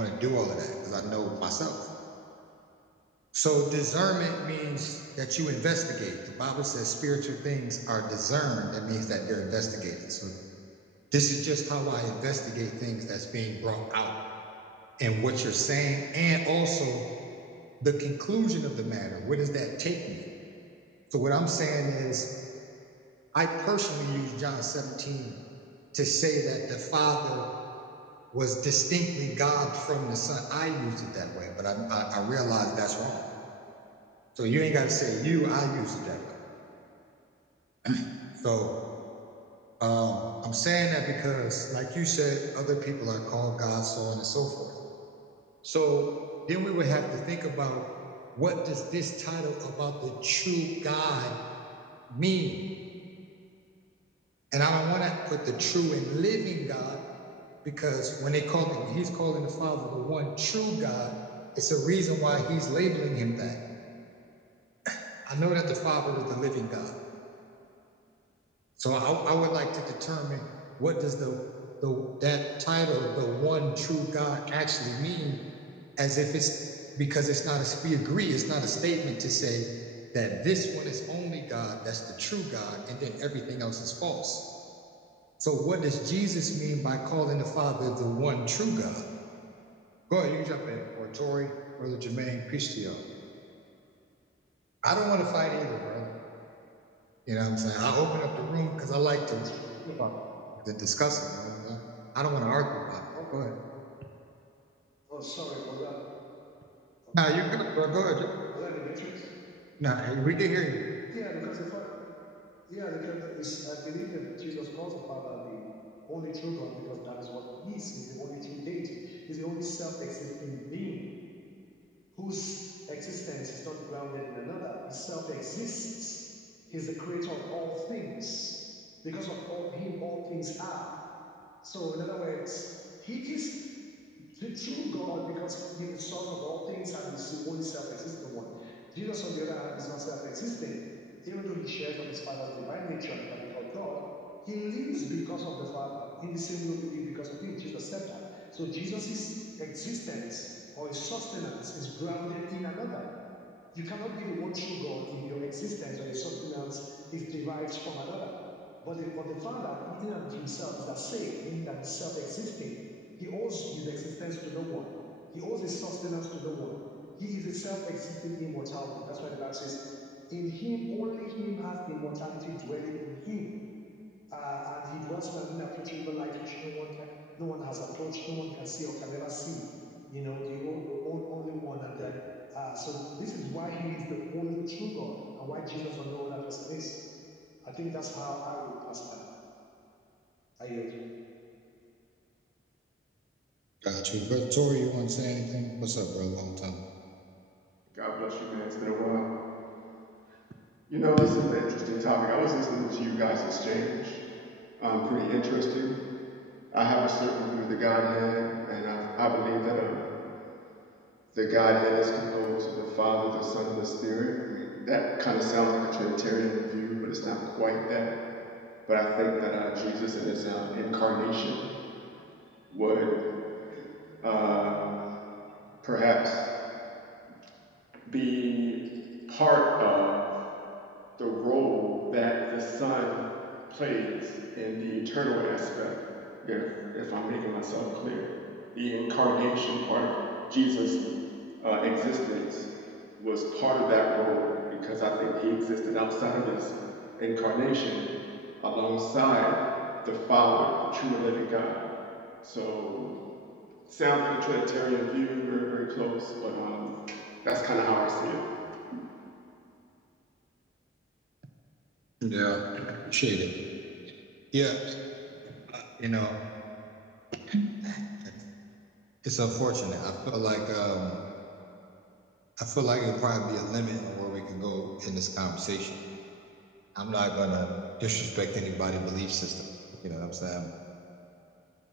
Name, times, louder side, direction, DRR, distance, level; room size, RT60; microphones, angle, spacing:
voice 1, 0.0-1.9 3.3-10.3 11.1-14.1 15.0-17.1 17.8-20.2 21.1-22.3 23.3-25.3 25.9-27.5 28.3-33.3 34.4-36.3 37.8-38.1 38.4-38.7 39.8-44.7 45.6-46.1 46.5-47.9 48.4-51.3 52.1-52.6 54.5-57.0 57.6-61.1 61.6-63.6 64.9-66.9 68.8-70.4 70.8-71.4 71.8-75.4 76.0-76.5 77.0-79.7 80.1-84.4 85.4-89.1 90.1-91.5 91.8-93.0 94.8-96.1 97.3-99.5 100.0-100.1 100.7-101.8 102.1-103.0 103.3-103.5 107.1-108.3 109.8-110.9 193.8-196.8 262.2-263.5 264.5-265.0 265.4-266.4 267.5-268.3 269.2-271.2 272.6-276.0 276.9-279.6 280.0-280.7, right 3 dB, 65° right, 5 dB, 0.5 m, -29 dB
voice 2, 99.2-100.0 103.1-103.3 105.1-105.9 107.0-107.1 107.4-107.5 108.0-108.1 108.5-109.3 111.1-112.1 112.7-115.7 116.1-121.0 122.2-122.6 122.9-126.2 126.7-128.5 129.0-131.0 131.6-132.7 133.0-133.5 134.3-140.8 141.2-144.0 144.4-150.5 150.7-153.0 153.7-156.8 157.1-158.3 158.8-162.7 163.2-164.9 165.3-166.8 167.2-169.8 170.3-173.5 174.3-177.1 177.4-179.6 180.1-182.2 182.5-187.0 187.6-189.2 190.6-190.9, equal, 20° left, -4 dB, 1.4 m, -38 dB
voice 3, 197.9-199.3 200.9-204.2 204.8-206.0 206.7-210.1 211.4-218.1 218.9-221.7 222.7-223.1 223.7-223.9 224.2-225.2 225.8-226.5 227.9-228.8 229.3-230.3 231.2-233.2 233.7-235.9 236.4-238.4 238.7-240.2 240.5-241.1 241.6-242.7 243.2-246.7 247.2-248.1 248.6-249.5 250.0-251.9 252.4-253.2 253.9-258.4 258.9-259.0, right 1 dB, 50° right, -1 dB, 1.0 m, -28 dB
12.0 x 5.0 x 5.5 m, 2.7 s
head